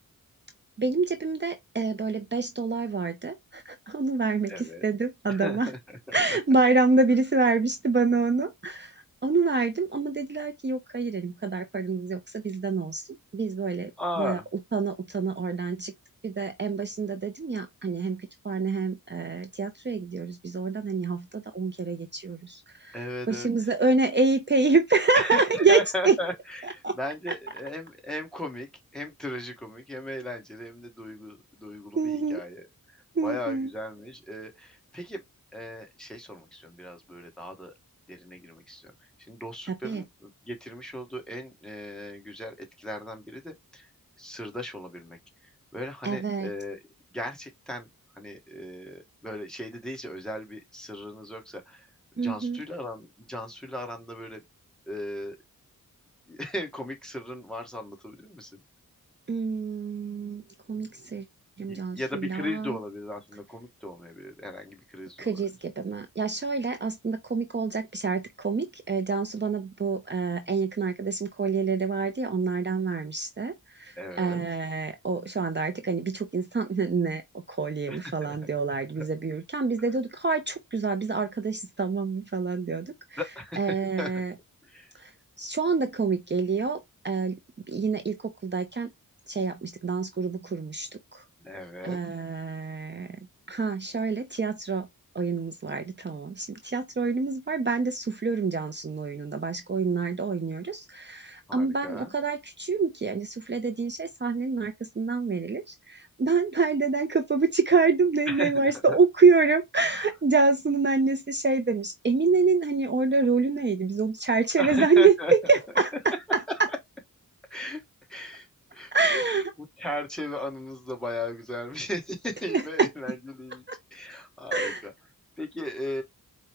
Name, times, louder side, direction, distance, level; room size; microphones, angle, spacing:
voice 1, 0.8-5.7 6.1-13.1 13.3-13.9 14.2-14.4 14.7-15.9 16.2-23.0 23.3-26.1 26.6-26.9 32.0-32.4 33.1-33.7 39.8-40.0 46.0-46.5 52.2-52.6 59.3-60.4 60.7-61.2 61.6-62.8 65.2-77.2 77.5-83.2 83.6-84.3 84.9-85.1 85.4-87.4 87.7-88.9 89.3-91.2 91.8-93.2 93.5-94.9 95.1-115.9 118.9-119.5 122.5-122.6 123.7-123.8 124.5-124.8, right 4 dB, 30° right, 0.5 m, -26 dB
voice 2, 4.5-4.9 5.3-5.8 6.1-6.2 14.0-14.5 22.9-23.7 25.1-28.7 28.9-35.2 35.5-37.7 38.1-38.9 39.3-43.9 44.2-45.2 45.7-46.8 47.1-47.9 48.1-51.9 52.1-54.4 54.9-55.4 56.3-58.5 61.7-65.4 74.0-74.4 77.9-78.4 79.0-79.1 83.2-84.2 84.6-84.9 91.4-92.0 101.5-102.1 108.3-108.5 108.9-109.0 109.9-110.0 114.6-115.3 117.5-117.8 118.1-118.5 118.7-119.2 119.8-123.6 123.9-124.9 125.4-126.0, left 1 dB, ahead, 1.2 m, -36 dB
4.8 x 2.2 x 2.9 m
wide cardioid pair, 90°, 36 cm